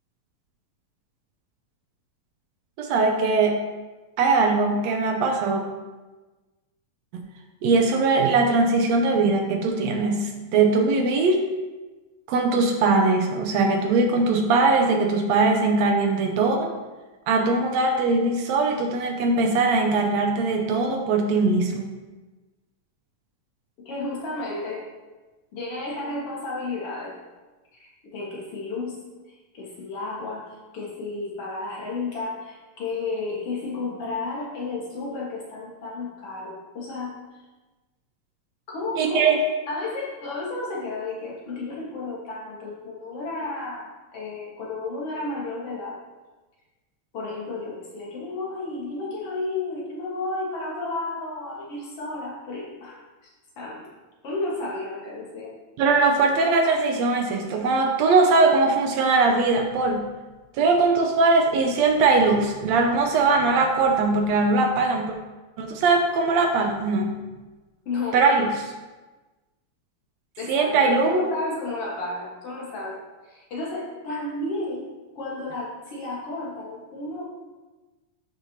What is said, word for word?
Tú sabes que hay algo que me ha pasado y es sobre la transición de vida que tú tienes, de tú vivir con tus padres, o sea, que tú vives con tus padres, de que tus padres se encarguen de todo, a tú mudarte, vivir solo y tú tener que empezar a encargarte de todo por ti mismo. Que justamente llegan esas responsabilidades de que si luz, que si agua, que si pagar la renta, que, que si comprar en el súper que están tan caros. O sea, ¿cómo, Y cómo? que A veces, a veces uno se queda de que, porque yo recuerdo tanto, cuando uno era, eh, cuando uno no era mayor de edad, por ejemplo, yo decía, yo me voy, yo me quiero ir, yo me voy para otro lado a vivir sola, pero, santo, uno no sabía lo que decía. Pero lo fuerte de la transición es esto, cuando tú no sabes cómo funciona la vida, por tú vives con tus padres y siempre hay luz, la luz no se va, no la cortan porque la luz la apagan, pero pero tú sabes cómo la apagan, no, No, pero hay luz, siempre exacto. hay Tú no luz. sabes cómo la pagan, tú no sabes. Entonces, también cuando la, si la cortan, uno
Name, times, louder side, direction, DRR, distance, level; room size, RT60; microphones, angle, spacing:
voice 1, 2.8-3.6 4.2-5.7 7.1-7.2 7.6-11.4 12.3-16.7 17.3-21.9 39.0-39.4 55.8-60.1 60.6-65.1 65.6-67.3 68.1-68.7 70.5-71.2, right 3 dB, 75° right, 3 dB, 1.8 m, -21 dB
voice 2, 23.9-24.8 25.5-27.1 27.7-29.0 29.3-37.2 38.7-39.3 39.7-46.0 47.1-53.9 54.2-55.5 67.9-68.2 70.4-73.0 73.3-74.9 75.2-77.2, left 2 dB, 55° left, -4 dB, 2.3 m, -32 dB
11.5 x 6.0 x 2.8 m, 1.2 s
omnidirectional pair, 3.3 m